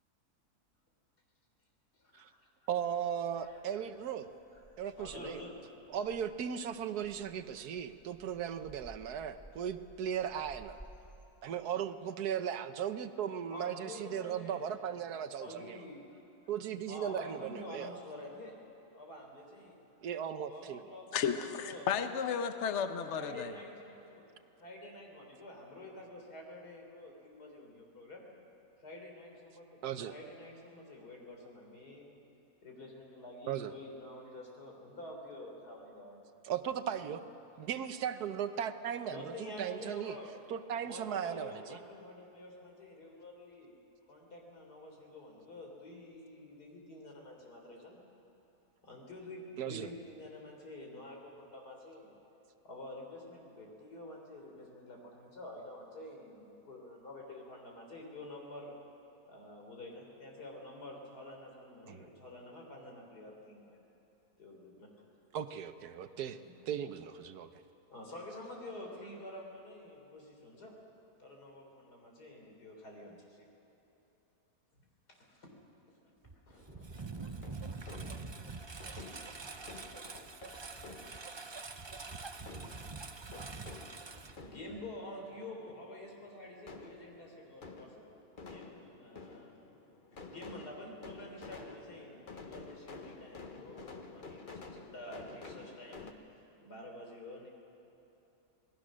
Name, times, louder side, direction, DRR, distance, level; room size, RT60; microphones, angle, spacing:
voice 1, 1.9-2.4 3.4-3.8 4.5-4.6 5.0-5.5 11.5-11.6 13.5-16.2 16.9-18.6 18.9-19.8 20.4-21.9 23.1-24.3 24.6-28.3 28.8-29.8 30.1-32.1 32.6-36.2 37.0-37.2 39.1-40.5 40.8-43.8 44.1-48.0 48.8-52.1 52.6-58.8 59.3-63.8 64.4-65.3 66.4-66.5 67.9-70.7 71.2-73.5 75.1-75.5 75.9-76.1 76.4-77.1 77.5-77.6 78.7-79.0 80.8-81.0 84.4-88.1 88.4-89.6 90.2-96.1 96.6-97.5, left 1 dB, 85° left, 0 dB, 4.2 m, -49 dB
voice 2, 2.7-4.3 4.8-5.4 5.9-10.8 11.4-15.8 16.5-18.0 20.0-20.8 29.8-30.1 33.5-33.7 36.4-37.2 37.6-40.1 40.5-41.5 49.6-49.9 61.9-62.1 65.3-66.4 66.7-67.5, right 8 dB, 80° right, 10 dB, 1.4 m, -37 dB
sound 1, 3.3-11.2, right 1 dB, 15° left, 4.2 m, -57 dB
voice 3, 21.1-23.5, left 7 dB, 50° left, 8 dB, 1.2 m, -33 dB
Engine, 76.2-85.0, right 4 dB, 35° right, 0.4 m, -45 dB
sound 2, 76.5-96.1, left 3 dB, 35° left, 1.2 m, -51 dB
27.0 x 19.0 x 6.3 m, 3.0 s
omnidirectional pair, 1.7 m